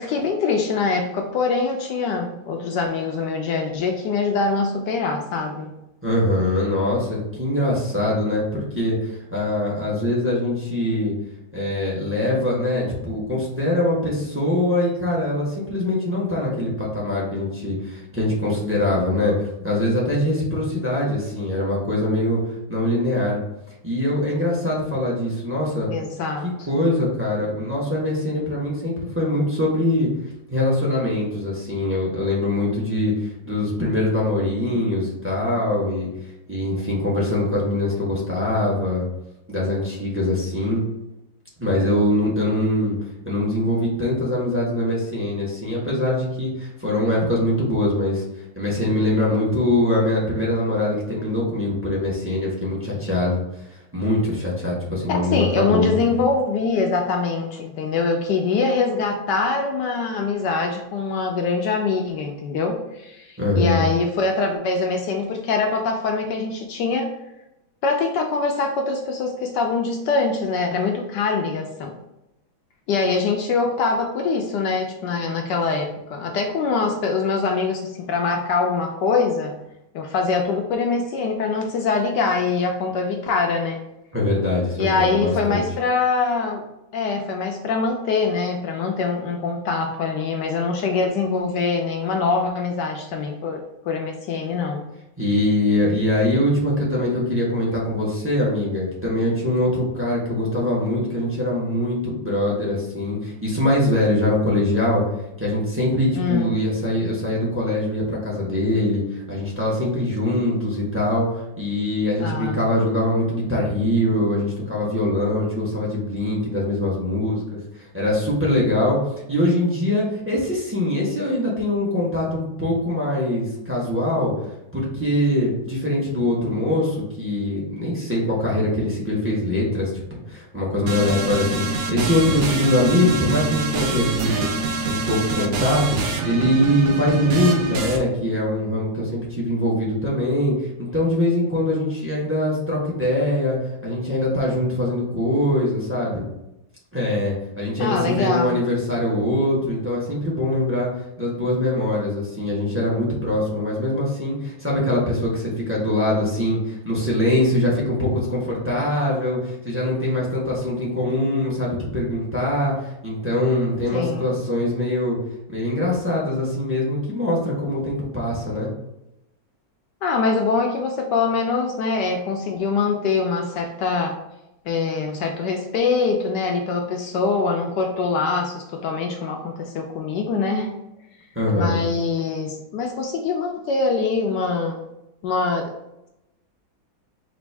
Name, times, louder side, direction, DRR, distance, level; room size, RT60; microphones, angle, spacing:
voice 1, 0.0-5.7 25.9-26.7 55.1-67.1 67.8-72.0 72.9-79.6 79.9-83.8 84.8-86.7 86.9-94.9 106.1-106.5 112.2-112.6 147.8-148.6 163.9-164.3 170.0-174.2 174.7-180.7 181.5-184.8 185.2-185.7, left 4 dB, 75° left, 3 dB, 1.0 m, -23 dB
voice 2, 6.0-11.1 11.5-22.4 22.7-23.4 23.8-25.9 26.4-30.1 30.5-33.1 33.4-36.1 36.5-39.0 39.5-40.8 41.6-42.9 43.2-48.2 48.6-53.4 53.9-55.9 63.4-63.8 84.1-85.6 95.2-105.0 105.4-117.6 117.9-119.0 119.3-124.3 124.7-134.5 134.8-136.0 136.2-140.5 140.8-146.2 146.9-150.9 151.2-165.2 165.5-168.7 181.3-181.8, left 1 dB, 10° right, -5 dB, 0.6 m, -23 dB
sound 1, 130.9-138.0, right 3 dB, 70° right, 1.2 m, -25 dB
5.1 x 2.7 x 3.3 m, 0.89 s
omnidirectional pair, 2.1 m